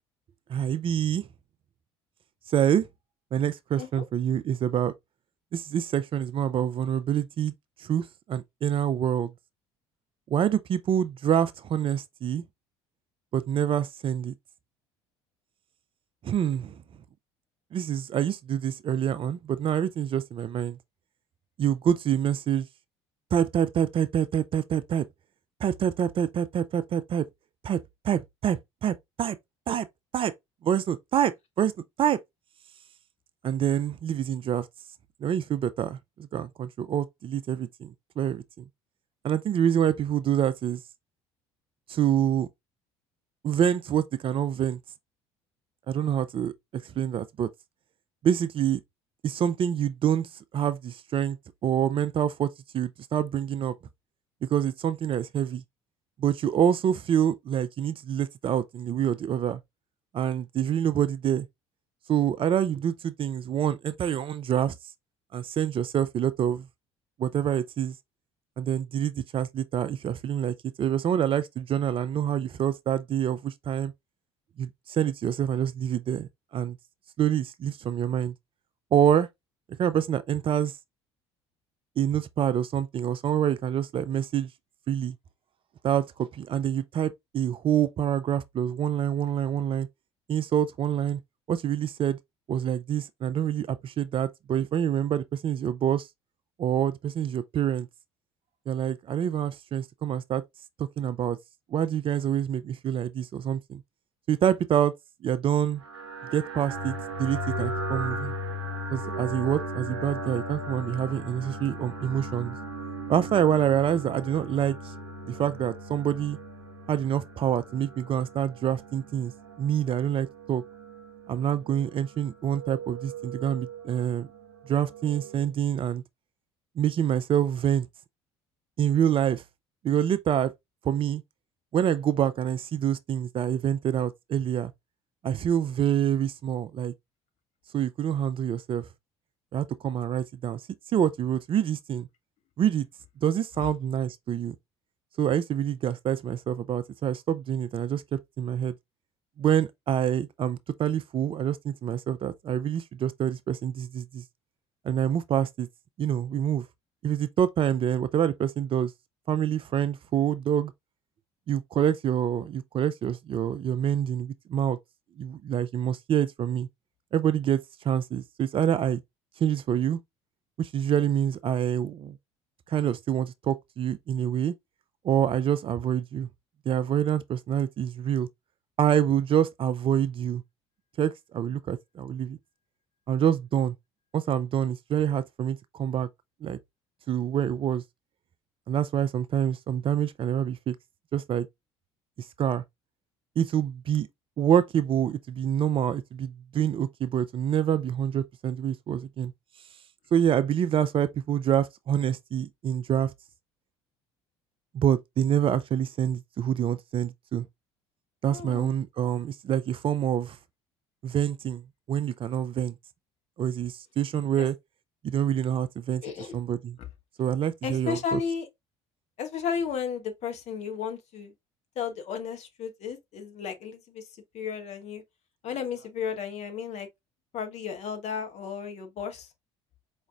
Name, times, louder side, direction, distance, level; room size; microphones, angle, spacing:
voice 1, 0.5-1.2 2.5-2.9 3.3-4.9 5.5-7.5 7.8-9.3 10.3-12.4 13.3-14.3 16.2-16.7 17.7-20.8 21.6-22.7 23.3-25.0 25.6-27.3 27.6-29.4 29.7-29.9 30.1-30.3 30.6-31.7 32.0-32.2 33.4-34.7 35.2-36.0 36.3-38.4 39.2-40.8 41.9-42.5 43.4-44.8 45.9-46.5 47.0-47.5 48.2-48.8 49.2-50.3 50.5-51.4 51.6-53.7 54.5-55.6 56.2-59.6 60.1-61.5 62.1-64.7 65.3-66.6 67.2-67.9 68.6-73.9 74.6-76.8 77.2-78.3 78.9-79.3 79.8-80.7 82.0-84.5 84.9-85.1 85.8-89.9 90.3-91.2 91.5-92.2 92.5-96.1 96.6-97.9 98.7-100.4 100.8-101.4 101.7-103.8 104.3-104.9 105.2-105.8 106.3-108.3 108.9-112.5 113.1-114.8 115.3-116.4 116.9-119.3 119.6-120.6 121.3-124.3 124.7-126.0 126.8-127.9 128.8-129.4 129.8-130.5 130.8-131.2 131.7-134.7 135.2-136.9 137.7-138.8 139.5-140.6 140.9-142.1 142.6-142.9 143.2-144.5 145.2-148.7 149.4-154.2 154.8-155.7 156.0-156.6 157.0-158.9 159.3-160.7 161.5-164.8 165.2-166.7 167.1-169.0 169.4-170.0 170.6-172.2 172.7-174.5 175.0-176.3 176.7-178.3 178.8-180.4 181.0-182.4 183.1-183.7 184.1-186.1 186.4-186.6 187.1-187.8 188.7-190.8 191.1-191.5 192.4-192.6 193.4-194.1 194.4-199.3 200.1-203.1 204.7-207.5 208.2-210.4 211.0-211.6 211.9-212.7 213.4-214.5 215.0-216.0 216.3-216.8 217.2-218.2, right 9 dB, 40° right, 0.4 m, -26 dB
Abstract Guitar Resonated, 105.8-125.5, equal, 80° right, 0.8 m, -37 dB
voice 2, 208.3-208.7 214.4-214.5 216.0-216.4 217.6-218.5 219.2-221.3 221.8-224.1 224.3-225.0 225.4-226.9 227.3-229.3, left 7 dB, 50° left, 1.1 m, -33 dB
4.8 x 3.1 x 2.3 m
figure-of-eight pair, 60°, 14 cm